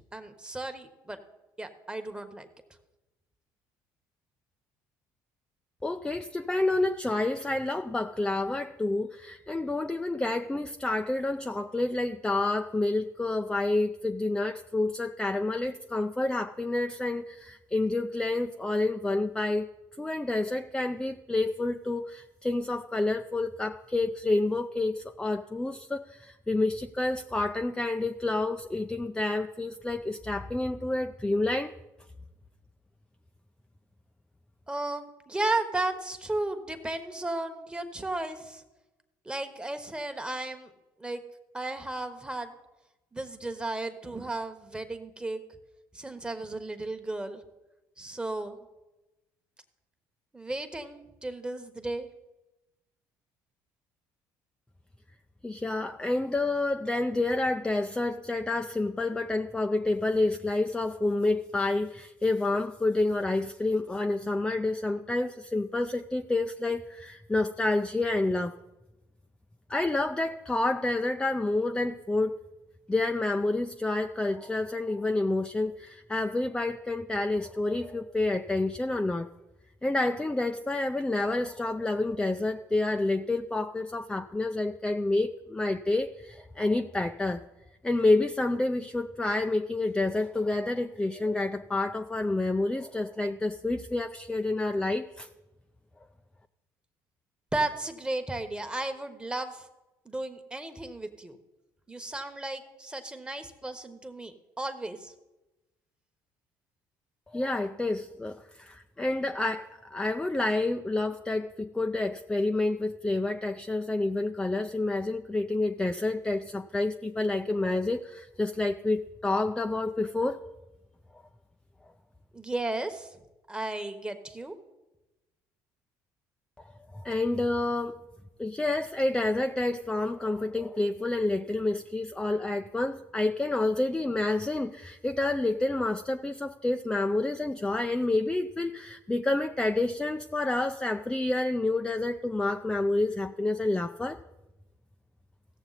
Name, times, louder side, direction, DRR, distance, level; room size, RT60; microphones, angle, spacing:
voice 1, 0.1-1.2 1.6-2.4 34.7-38.6 39.2-40.7 41.0-41.2 41.5-42.5 43.1-45.4 45.9-47.4 48.0-48.6 50.3-52.1 97.5-99.7 100.0-101.4 101.9-105.1 122.3-123.1 123.5-124.5, right 2 dB, 10° right, 7 dB, 1.2 m, -34 dB
voice 2, 5.8-19.7 20.0-31.7 55.4-68.6 69.7-72.4 72.9-79.3 79.8-87.4 87.8-95.3 107.3-120.4 126.6-126.7 126.9-128.0 128.4-144.2, left 2 dB, 10° left, 6 dB, 0.4 m, -29 dB
16.0 x 6.9 x 4.1 m, 1.0 s
supercardioid pair, 80°, 8 cm